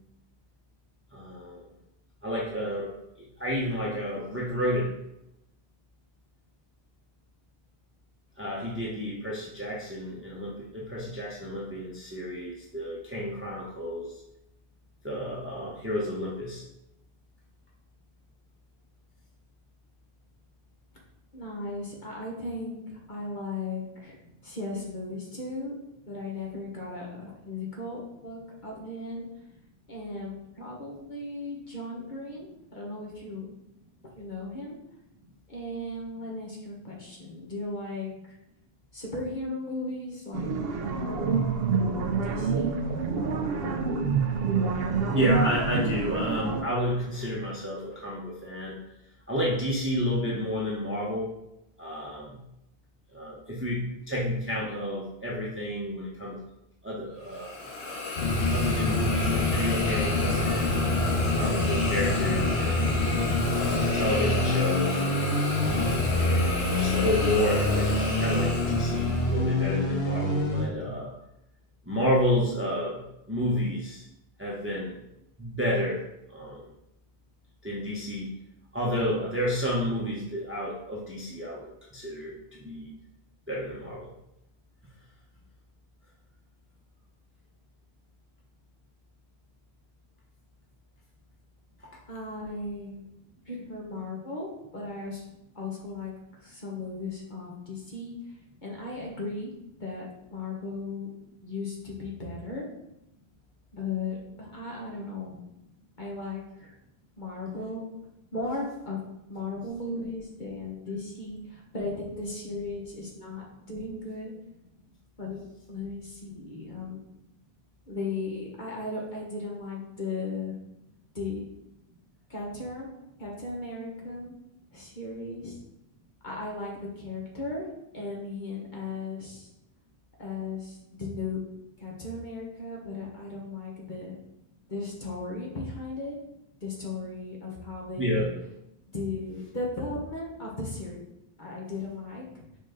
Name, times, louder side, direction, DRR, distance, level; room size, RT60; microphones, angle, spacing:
voice 1, 1.1-1.7 2.2-4.9 8.4-14.2 15.0-16.6 45.1-48.8 49.3-51.3 51.8-52.4 53.1-56.4 56.8-58.0 58.5-60.8 61.3-62.9 63.5-65.0 65.6-71.1 71.8-73.0 73.3-74.0 74.4-75.0 75.4-76.7 77.6-78.3 78.7-82.9 83.5-84.1 138.0-138.3, equal, 15° right, -5 dB, 0.9 m, -31 dB
voice 2, 21.3-24.2 24.4-25.7 26.1-29.3 29.9-33.5 34.2-34.8 35.5-38.4 38.9-40.5 40.8-41.6 41.9-42.8 92.1-93.0 93.4-95.2 95.5-96.1 96.4-98.1 98.6-99.5 99.8-101.1 101.4-102.6 103.7-105.4 106.0-106.8 107.2-107.9 108.3-109.0 109.3-114.3 115.2-115.4 115.7-117.0 117.9-120.5 121.1-121.4 122.3-122.9 123.2-124.3 124.7-125.6 126.2-127.6 127.9-129.5 130.2-131.4 131.8-134.2 134.7-136.1 136.6-138.3 138.9-141.0 141.4-142.4, left 3 dB, 50° left, -3 dB, 1.5 m, -36 dB
sound 1, 40.3-46.6, right 5 dB, 70° right, 0.9 m, -27 dB
Hiss, 57.3-69.4, left 2 dB, 85° left, 1.3 m, -32 dB
sound 2, 58.2-70.7, left 2 dB, 70° left, 1.3 m, -26 dB
5.4 x 5.0 x 3.8 m, 0.85 s
omnidirectional pair, 1.1 m